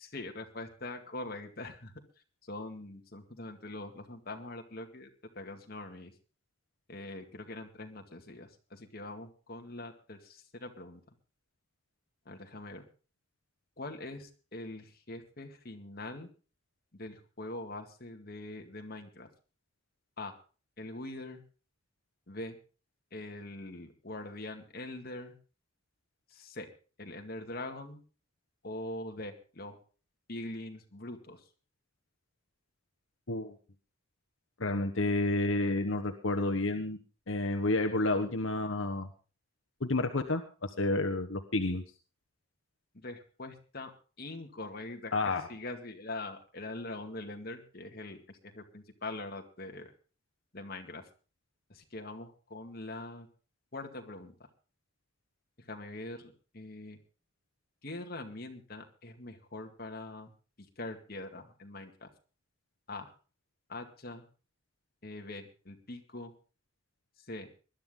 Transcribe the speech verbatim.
Sí, respuesta correcta. Son, son justamente los, los fantasmas, ¿verdad? Lo que te atacan si no dormís. Eh, creo que eran tres noches seguidas. Así que vamos con la tercera pregunta. A ver, déjame ver. ¿Cuál es el jefe final del juego base de, de Minecraft? A. El Wither. B. El Guardián Elder. C. El Ender Dragon. O D. Los Piglins Brutos. Uh, Realmente no recuerdo bien. Eh, voy a ir por la última, última respuesta. Va a ser los Piglins. Respuesta incorrecta. Ah, Casi, casi. Era, era el dragón del Ender, que es el, el jefe principal, la verdad, de, de Minecraft. Así que vamos con la cuarta pregunta. Déjame ver. eh, ¿qué herramienta es mejor para picar piedra en Minecraft? A. Hacha. eh, B. El pico. C.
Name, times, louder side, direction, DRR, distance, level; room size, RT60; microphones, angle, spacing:
voice 1, 0.0-1.9 2.5-5.1 5.3-6.1 6.9-11.0 12.3-12.9 13.8-16.3 16.9-19.3 20.2-20.4 20.8-21.4 22.3-22.6 23.1-25.3 26.3-26.7 27.0-28.0 28.6-29.8 30.3-31.4 42.9-43.9 44.2-49.9 50.5-51.1 51.7-53.3 53.7-54.5 55.6-57.0 57.8-60.3 60.6-62.1 62.9-63.1 63.7-64.2 65.0-66.3 67.3-67.5, left 2 dB, 50° left, 4 dB, 2.1 m, -43 dB
voice 2, 34.6-37.0 37.3-39.1 39.8-40.4 40.8-41.8 45.1-45.5, left 2 dB, 75° left, 4 dB, 1.3 m, -30 dB
20.5 x 12.0 x 3.8 m, 0.35 s
head